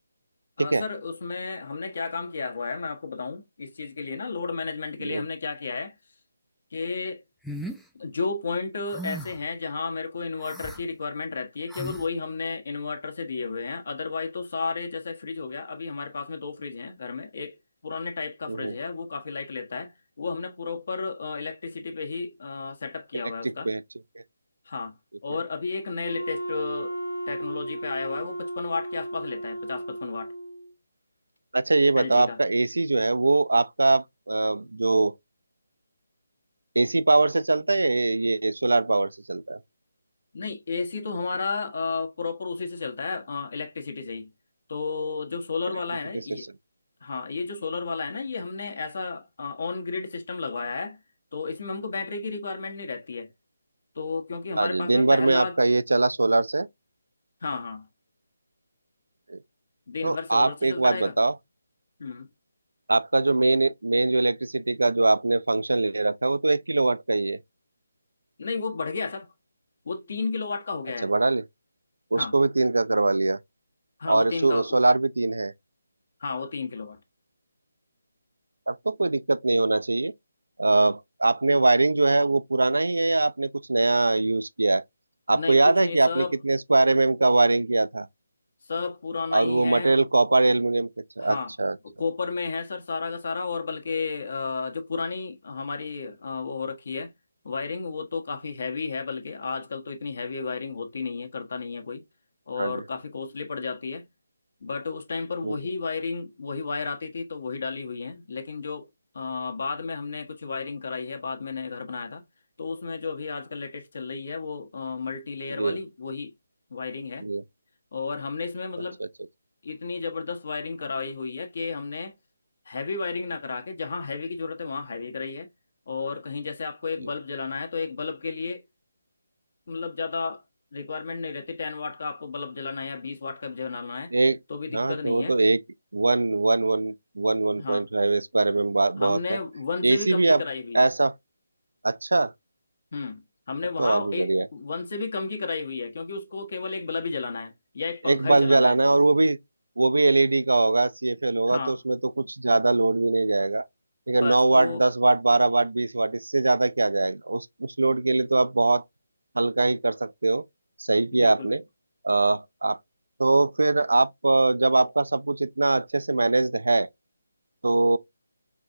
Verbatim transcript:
ठीक हाँ है। सर, उसमें हमने क्या काम किया हुआ है मैं आपको बताऊं। इस चीज के लिए ना, लोड मैनेजमेंट के लिए जी। हमने क्या किया है कि हम्म। जो पॉइंट ऐसे हैं जहां मेरे को इन्वर्टर की रिक्वायरमेंट रहती है, केवल वही हमने इन्वर्टर से दिए हुए हैं। अदरवाइज तो सारे, जैसे फ्रिज हो गया, अभी हमारे पास में दो फ्रिज हैं घर में। एक पुराने टाइप का फ्रिज है, वो काफी लाइट लेता है, वो हमने प्रॉपर इलेक्ट्रिसिटी पे ही सेटअप किया हुआ है इलेक्ट्रिक उसका। पे है, ठीक है। हाँ। ठीक है। और अभी एक नए लेटेस्ट टेक्नोलॉजी पे आया हुआ है, वो पचपन वाट के आसपास लेता है, पचास पचपन वाट। अच्छा ये बताओ, एलजी का। आपका एसी जो है वो आपका अ, जो एसी पावर से चलता है या ये, ये सोलर पावर से चलता है? नहीं, एसी तो हमारा प्रॉपर उसी से चलता है, इलेक्ट्रिसिटी से ही। तो जो सोलर वाला है ना इलेक्ट्रिसिटी से ये, चलता हाँ, ये जो सोलर वाला है ना, ये हमने ऐसा ऑन ग्रिड सिस्टम लगवाया है। तो इसमें हमको बैटरी की रिक्वायरमेंट नहीं रहती है। तो क्योंकि है। हाँ हमारे जी, पास दिन में भर में पहला, आपका ये चला सोलर से। हाँ हाँ, दिन तो भर सोलर आप से एक चलता बात रहेगा। बताओ, हम्म। आपका जो मेन मेन जो इलेक्ट्रिसिटी का जो आपने फंक्शन ले रखा है वो तो एक किलोवाट का ही है। नहीं, वो बढ़ गया सर, वो तीन किलो वाट का हो गया अच्छा, है। बढ़ा ले। उसको हाँ। भी तीन का करवा लिया। हाँ, वो और तीन का। सो, सोलार भी तीन है। हाँ, वो तीन किलो वाट। अब तो कोई दिक्कत नहीं होना चाहिए। अ, आपने वायरिंग जो है वो पुराना ही है या आपने कुछ नया यूज किया है? आपको नहीं, याद कुछ है नहीं, कि आपने सब कितने स्क्वायर एम एम का वायरिंग किया था? सब पुराना और ही वो है। मटेरियल कॉपर एल्यूमिनियम का? अच्छा हाँ, अच्छा अच्छा। कॉपर में है सर सारा का सारा। और बल्कि अ, जो पुरानी हमारी अ, वो हो रखी है वायरिंग, वो तो काफ़ी हैवी है। बल्कि आजकल तो इतनी हैवी वायरिंग होती नहीं है, करता नहीं है कोई, हाँ और जी। काफ़ी कॉस्टली पड़ जाती है। बट उस टाइम पर हम्म। वही वायरिंग, वही वायर आती थी, तो वही डाली हुई है। लेकिन जो अ, बाद में हमने कुछ वायरिंग कराई है, बाद में नए घर बनाया था, तो उसमें जो अभी आजकल लेटेस्ट चल रही है वो मल्टी लेयर जी वाली वही वायरिंग है। जी। और हमने इसमें मतलब अच्छा अच्छा अच्छा। इतनी जबरदस्त वायरिंग कराई हुई है कि हमने हैवी वायरिंग ना करा के, जहाँ हैवी की जरूरत है वहाँ हैवी कराई है। और कहीं जैसे आपको एक जी। बल्ब जलाना है, तो एक बल्ब के लिए मतलब ज़्यादा रिक्वायरमेंट नहीं रहती। टेन वाट का आपको बल्ब जलाना है या बीस वाट का जलाना है, एक, तो भी हाँ दिक्कत तो नहीं वो है। तो एक one one one one one हाँ, point five square M M बहुत हमने है। वन से भी एसी कम भी की आप कराई हुई है। ऐसा? अच्छा। हम्म। हमने तो वहाँ और भी एक बढ़िया। वन से भी कम की कराई हुई है, क्योंकि उसको केवल एक बल्ब ही जलाना है या एक एक पंखा ही बल्ब चलाना जलाना है। है और वो भी वो भी एल ई डी का होगा, सी एफ एल होगा, तो हाँ, उसमें तो कुछ ज्यादा लोड भी नहीं जाएगा। ठीक है, नौ बस तो। वाट दस वाट, बारह वाट, बीस वाट, इससे ज्यादा क्या जाएगा उस उस लोड के लिए? तो आप बहुत हल्का ही कर सकते हो। सही किया बिल्कुल आपने। बिल्कुल। आ, आप तो फिर आप अ, जब आपका सब कुछ इतना अच्छे से मैनेज्ड है, तो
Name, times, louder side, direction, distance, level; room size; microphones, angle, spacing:
voice 1, 0.6-5.9 6.7-7.2 7.9-17.6 17.8-23.7 24.7-25.0 25.2-27.0 27.3-30.3 32.0-32.4 40.3-44.3 44.7-46.5 47.0-51.0 51.3-53.3 53.9-55.6 57.4-57.9 59.9-61.1 62.0-62.3 68.4-69.3 69.8-71.1 72.2-72.3 74.0-74.8 76.2-77.0 85.3-86.3 88.7-90.0 91.2-91.5 91.8-97.1 97.4-102.0 102.5-104.1 104.6-108.9 109.1-112.2 112.6-116.3 116.7-117.3 117.9-119.0 119.6-122.1 122.7-125.5 125.9-128.6 129.7-130.4 130.7-134.2 134.5-135.3 137.6-137.9 139.0-140.9 142.9-148.8 151.5-151.8 154.1-154.8 161.1-161.6, left 4 dB, 50° left, 1.2 m, -32 dB
sound 1, 7.4-7.8 8.9-9.4 10.4-10.8 11.7-12.1, right 1 dB, ahead, 0.4 m, -36 dB
voice 2, 23.4-23.8 25.3-25.4 31.5-35.1 36.8-39.6 54.6-56.7 59.3-59.4 60.0-61.3 62.9-67.4 71.0-71.4 72.1-73.4 74.1-75.5 78.7-80.1 80.6-84.8 85.3-88.1 89.3-90.9 91.2-91.8 102.6-102.8 105.4-105.6 115.6-115.8 117.2-117.4 119.0-119.1 134.1-134.4 134.7-135.6 135.9-139.4 139.8-140.4 140.7-141.1 141.8-142.3 143.8-144.5 148.0-149.4 149.8-153.6 154.1-158.8 159.4-160.4 160.8-161.6 162.0-162.8 163.2-166.9 167.6-168.0, right 2 dB, 70° right, 0.4 m, -22 dB
Wind instrument woodwind instrument, 26.0-30.7, right 1 dB, 85° right, 1.3 m, -34 dB
4.7 x 3.5 x 2.6 m
figure-of-eight pair, 150°, 0 cm